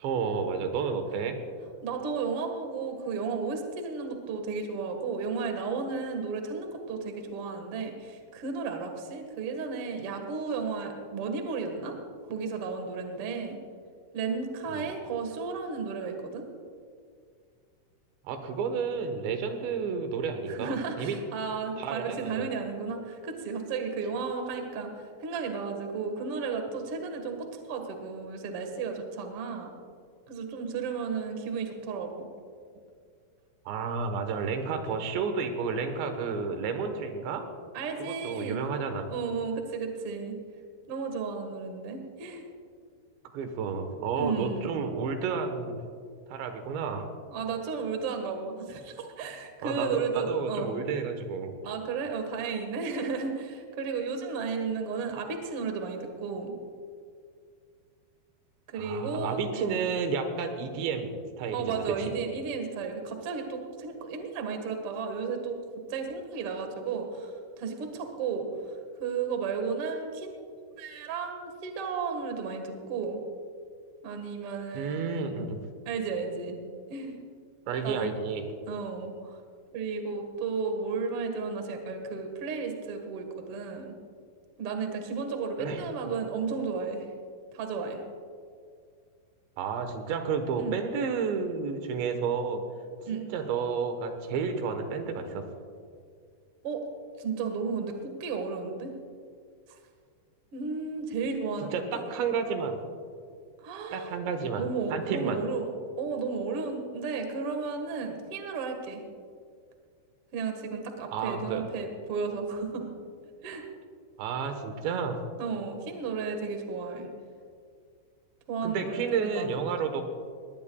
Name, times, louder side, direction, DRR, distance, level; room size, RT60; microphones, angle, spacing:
voice 1, 0.0-1.4 14.7-14.9 18.3-21.2 21.8-22.5 33.7-37.5 38.0-39.1 43.3-45.9 46.3-47.1 49.6-51.5 58.8-62.1 74.7-75.6 77.7-78.5 85.6-85.8 89.6-92.6 93.1-95.5 101.7-102.8 103.9-104.6 104.9-105.4 111.1-111.6 114.2-115.2 118.6-120.0, right 5 dB, 85° right, 6 dB, 3.5 m, -31 dB
voice 2, 1.8-11.9 12.3-13.6 14.1-16.4 20.5-29.7 30.3-32.3 37.7-38.6 39.1-40.4 40.9-42.4 44.1-44.7 47.3-50.7 51.6-56.5 58.7-59.8 61.5-65.6 65.9-70.3 70.8-73.2 74.0-75.5 75.8-76.6 76.9-77.2 77.8-78.2 78.7-79.4 79.7-84.0 84.6-87.1 87.5-88.0 90.6-90.7 93.0-93.2 96.6-96.8 97.2-99.0 100.5-102.1 103.6-104.1 104.6-105.7 106.0-109.0 110.3-112.9 113.4-113.7 115.4-117.1 118.5-119.6, right 5 dB, 65° right, 4 dB, 1.3 m, -33 dB
20.0 x 19.0 x 2.3 m, 2.1 s
omnidirectional pair, 5.0 m